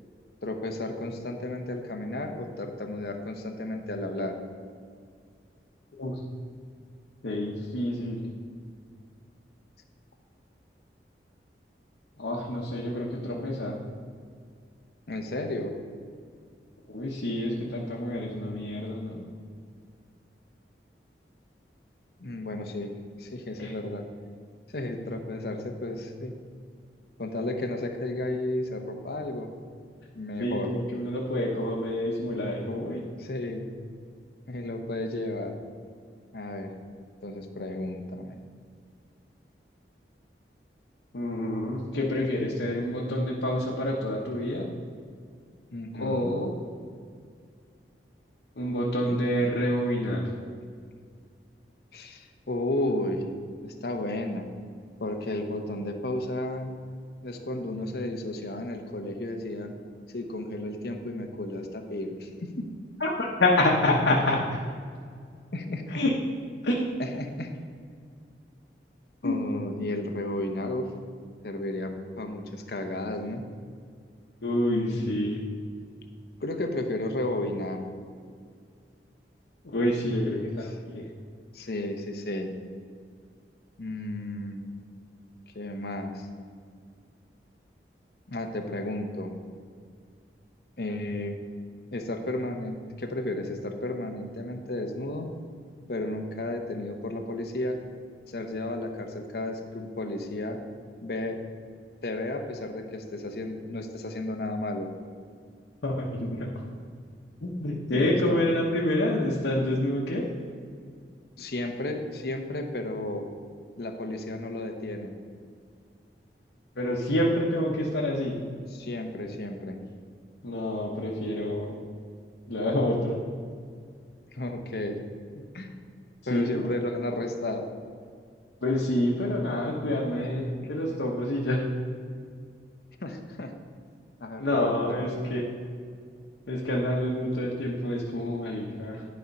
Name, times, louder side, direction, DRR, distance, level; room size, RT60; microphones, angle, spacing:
voice 1, 0.4-4.4 15.1-15.7 22.2-22.9 23.2-24.0 24.7-26.4 27.2-29.5 30.1-30.7 33.2-33.8 34.5-35.5 36.3-36.7 37.2-38.4 45.7-46.3 49.1-49.5 51.9-53.2 53.6-54.5 55.0-56.7 57.2-59.7 60.1-62.7 65.5-66.0 67.0-67.5 69.2-70.9 71.4-73.5 75.0-75.5 76.4-77.8 80.1-80.5 81.5-82.5 83.8-84.7 85.5-86.3 88.3-89.3 90.8-91.4 91.9-95.3 95.9-97.8 98.3-100.6 101.0-101.4 102.0-104.9 107.9-108.4 111.4-113.3 113.8-115.1 118.7-119.8 124.3-125.0 125.3-125.7 126.3-127.7 130.2-130.3 130.6-131.0 133.0-133.5 134.2-135.1, left 1 dB, 60° left, 4 dB, 0.8 m, -33 dB
voice 2, 7.2-8.2 12.2-13.8 16.9-19.2 23.6-23.7 30.4-33.0 41.1-44.7 45.9-46.6 48.6-50.3 63.0-64.4 65.9-66.1 66.6-66.9 69.2-69.4 74.4-75.4 79.7-81.0 105.8-106.5 107.4-110.3 116.8-118.4 120.4-121.7 122.5-123.2 126.3-126.7 128.6-131.6 134.4-135.5 136.5-139.0, left 1 dB, 85° left, -4 dB, 1.0 m, -27 dB
10.5 x 4.3 x 5.3 m, 2.1 s
head